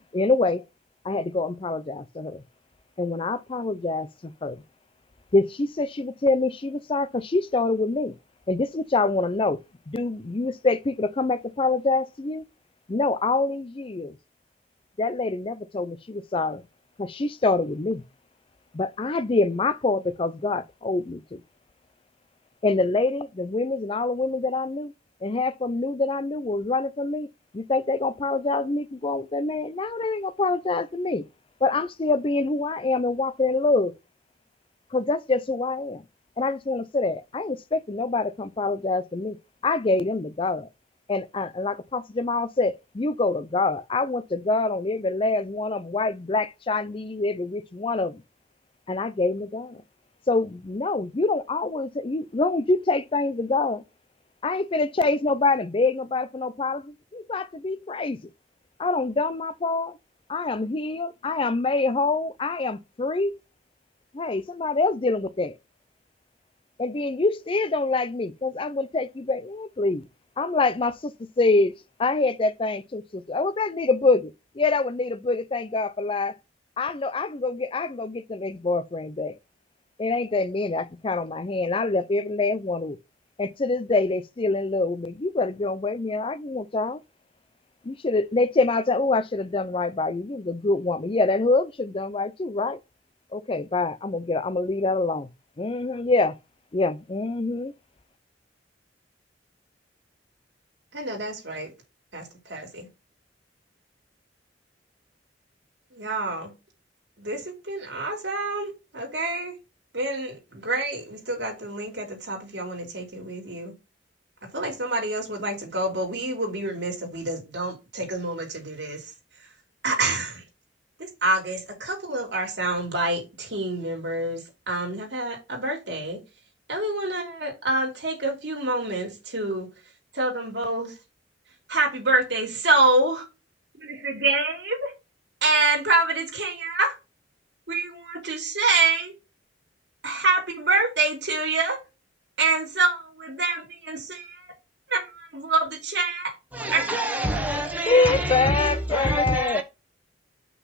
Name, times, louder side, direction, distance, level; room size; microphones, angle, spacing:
voice 1, 0.1-0.6 1.0-2.4 3.0-4.1 4.4-4.6 5.3-8.1 8.5-9.6 9.9-12.4 12.9-14.1 15.0-16.6 17.0-18.0 18.7-21.4 22.6-24.9 25.2-27.3 27.5-31.2 31.6-33.9 34.9-36.0 36.4-39.4 39.6-40.7 41.1-48.2 48.9-49.8 50.3-53.8 54.4-58.2 58.8-60.0 60.3-63.3 64.1-65.6 66.8-70.0 70.4-71.7 72.0-76.3 76.8-79.4 80.0-83.0 83.4-87.0 87.8-92.8 93.3-95.3 95.6-96.4 96.7-97.7 147.9-149.6, left 3 dB, 30° left, 0.5 m, -25 dB
voice 2, 100.9-101.7 102.1-102.9 105.9-106.5 107.2-109.5 109.9-113.7 114.5-119.1 119.4-119.5 119.8-120.4 121.0-126.2 126.7-129.7 130.1-131.0 131.7-133.2 133.8-134.9 135.4-137.0 137.7-139.1 140.0-141.8 142.4-144.5 144.9-146.4 146.7-146.9, right 2 dB, 65° right, 3.0 m, -26 dB
voice 3, 146.5-149.6, right 1 dB, 10° right, 1.2 m, -27 dB
5.8 x 4.0 x 5.6 m
head